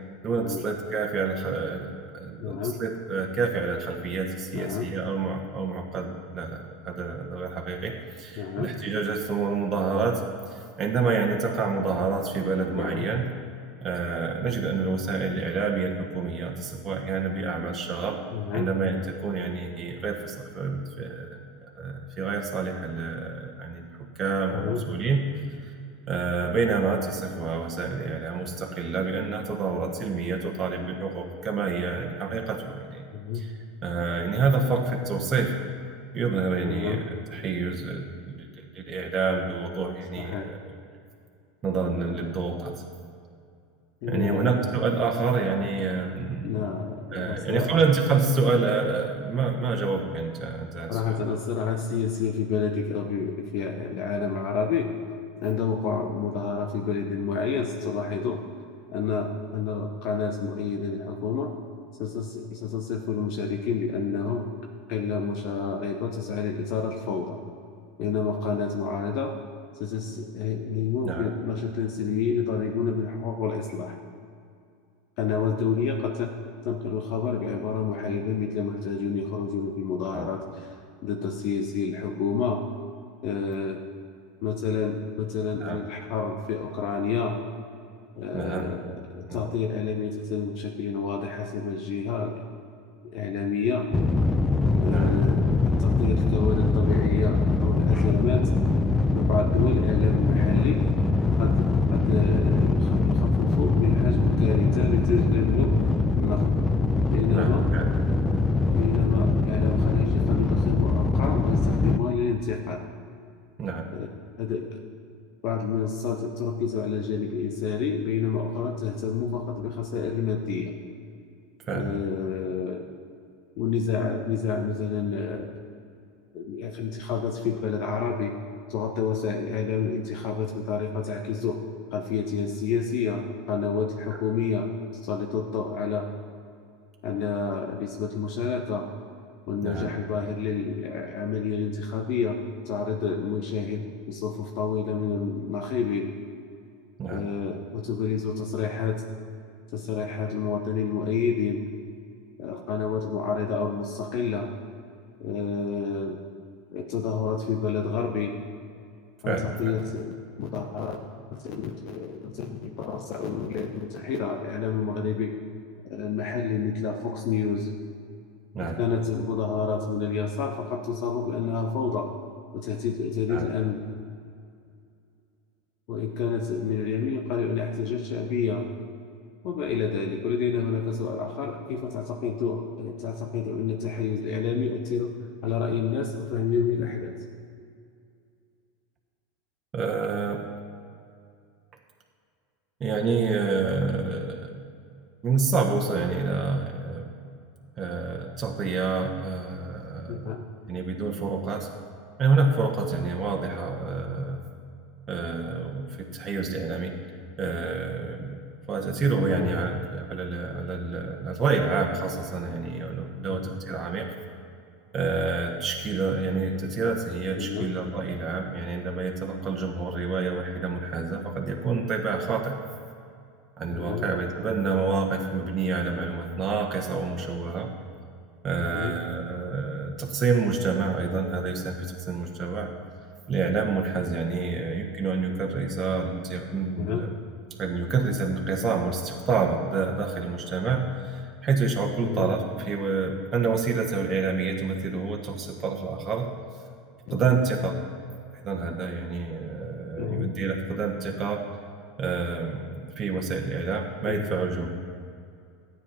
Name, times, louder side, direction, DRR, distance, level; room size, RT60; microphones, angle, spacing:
voice 1, 0.2-10.2 10.5-13.3 13.8-18.2 18.5-23.9 24.2-25.2 25.7-25.8 26.1-33.1 33.3-33.5 33.8-35.5 36.1-37.0 37.3-40.5 41.6-42.7 44.1-46.5 47.1-51.2 71.0-71.3 80.1-80.3 85.6-85.8 88.3-89.0 89.3-89.5 94.9-95.2 107.3-107.9 113.6-113.9 121.7-122.0 139.6-139.9 147.0-147.3 159.3-159.7 168.5-168.8 173.3-173.5 189.7-190.4 192.8-194.5 195.2-197.1 197.8-200.3 200.7-201.7 202.2-204.4 205.1-206.9 207.4-208.4 208.7-214.1 214.9-222.6 223.6-227.7 228.4-232.7 233.3-237.1 237.6-246.3 247.1-247.8 248.4-251.4 252.0-254.7, right 4 dB, 30° right, 0 dB, 1.3 m, -28 dB
voice 2, 2.4-2.8 4.5-4.9 8.4-8.7 12.7-13.1 18.3-18.7 24.5-24.8 33.1-33.5 36.6-37.0 40.2-40.5 42.2-42.3 44.0-44.5 46.4-47.7 50.9-54.9 55.4-58.5 58.9-61.5 62.0-64.5 64.9-67.4 68.0-69.3 69.8-74.0 75.2-76.3 76.6-80.8 81.0-82.6 83.2-83.8 84.4-87.4 88.2-92.4 93.0-93.9 94.7-95.5 95.8-98.5 99.1-100.8 101.4-105.9 106.2-106.5 107.1-107.6 108.7-112.8 113.9-114.1 114.4-114.7 115.4-120.7 121.7-122.8 123.6-125.5 126.3-128.3 128.7-131.6 131.9-134.7 135.0-136.0 137.0-138.8 139.5-142.4 142.7-146.1 147.1-149.0 149.7-151.6 152.4-154.5 155.2-156.2 156.7-158.3 159.2-160.1 160.4-161.0 161.3-165.4 165.8-167.7 168.6-172.1 172.5-173.8 175.9-178.7 179.4-185.1 185.4-187.2 200.1-200.4 209.2-209.6 213.3-213.5 217.4-217.8 223.7-224.1 228.6-228.9 234.5-234.7 236.8-237.0 242.0-242.3 250.0-250.3 254.1-254.4, left 6 dB, 55° left, 3 dB, 0.9 m, -29 dB
sound 1, 93.9-112.0, left 3 dB, 15° left, 0.7 m, -22 dB
12.5 x 8.4 x 5.7 m, 2.4 s
hypercardioid pair, 85°, 0 cm